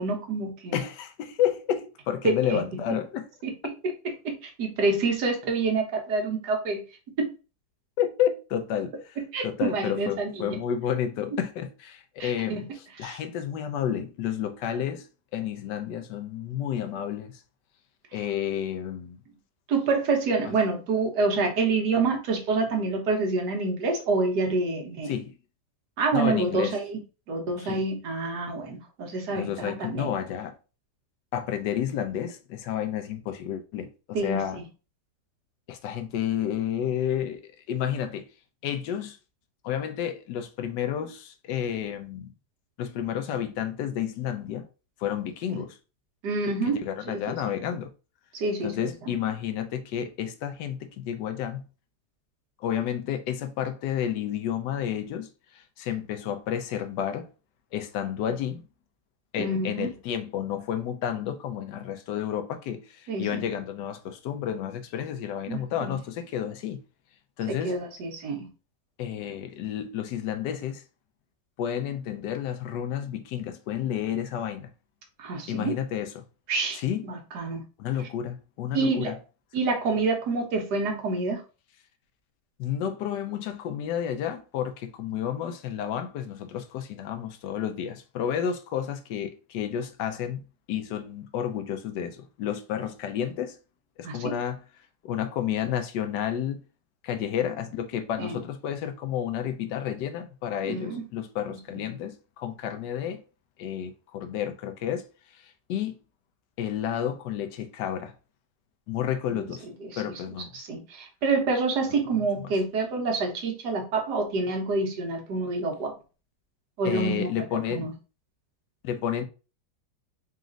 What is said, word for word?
Uno como que ¿Por qué me levantaron? sí, y preciso este viene acá a traer un café. Total, total, pero Imagina esa fue, fue niña. muy bonito. Eh, la gente es muy amable. Los locales en Islandia son muy amables. Eh, Tú perfeccionas, as- bueno, tú, o sea, el idioma, ¿tu esposa también lo perfecciona en inglés o ella le, le- sí, Ah, no, bueno, en los dos inglés, ahí, los dos sí. ahí, ah, bueno, entonces esa Los dos ventaja hay que, no, también. allá aprender islandés, esa vaina es imposible. O Sí, sea, sí. esta gente, eh, imagínate, ellos, obviamente los primeros, eh, los primeros habitantes de Islandia fueron vikingos, que Ujú, llegaron sí, allá sí, sí. navegando. Sí, sí, sí, Entonces, esa. imagínate que esta gente que llegó allá, obviamente esa parte del idioma de ellos se empezó a preservar estando allí en, en Ujú, el tiempo, no fue mutando como en el resto de Europa, que sí, iban sí. llegando nuevas costumbres, nuevas experiencias y la vaina mutaba. No, Ujú, esto se quedó así. se quedó Entonces, así, sí. eh, l- los islandeses pueden entender las runas vikingas, pueden leer esa vaina. Ah, sí. Imagínate eso. ¿Sí? Bacano. Una locura, una ¿Y la, locura. y la comida, cómo te fue en la comida? No probé mucha comida de allá porque como íbamos en la van, pues nosotros cocinábamos todos los días. Probé dos cosas que, que ellos hacen y son orgullosos de eso. Los perros calientes, es ¿Ah, como sí? una, una comida nacional callejera. Es lo que para Sí. nosotros puede ser como una arepita rellena, para ellos Mm, los perros calientes con carne de eh, cordero, creo que es, y helado con leche de cabra. Muy ricos los sí, dos, pero pues delicioso, no, sí. Pero el perro es así no mucho como que el más. perro, la salchicha, la papa, o tiene algo adicional que uno diga, wow, o es lo Eh, mismo le que acá con ponen, uno. le ponen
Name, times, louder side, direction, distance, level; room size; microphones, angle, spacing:
voice 1, 0.0-0.8 2.2-2.6 3.4-3.7 4.0-6.8 7.2-7.3 9.3-10.6 11.3-11.4 12.2-12.6 13.0-13.2 18.1-18.2 19.7-25.2 26.0-27.0 27.3-30.1 34.1-34.6 45.5-45.6 46.2-47.4 48.3-49.2 59.4-59.9 63.1-63.4 65.5-65.9 67.5-68.5 75.2-75.8 76.5-77.6 78.7-79.2 79.5-81.4 94.0-94.3 98.2-98.4 100.6-101.1 101.5-101.8 109.3-109.5 109.8-110.1 110.5-116.0 116.8-117.3 117.7-117.9, right 3 dB, 70° right, 1.5 m, -28 dB
voice 2, 0.7-3.3 8.0-8.9 9.4-12.6 13.0-15.1 15.3-17.3 18.1-19.2 20.4-20.6 25.1-25.3 26.1-26.7 27.6-27.8 29.3-30.5 31.3-34.6 35.7-37.4 37.7-38.2 38.6-39.2 39.6-42.3 42.8-44.7 45.0-45.8 46.8-47.9 48.6-51.6 52.6-55.3 55.5-57.3 57.7-58.6 59.3-66.8 67.4-67.7 69.0-70.8 71.6-74.7 75.5-76.2 76.8-77.0 77.8-79.2 82.6-90.4 90.7-93.6 94.0-94.6 95.0-96.6 97.0-103.2 103.6-105.1 105.7-106.0 106.6-108.1 108.9-109.6 110.0-110.5 116.8-117.9 118.8-119.2, left 9 dB, 85° left, 1.2 m, -31 dB
4.1 x 2.4 x 3.8 m
omnidirectional pair, 1.9 m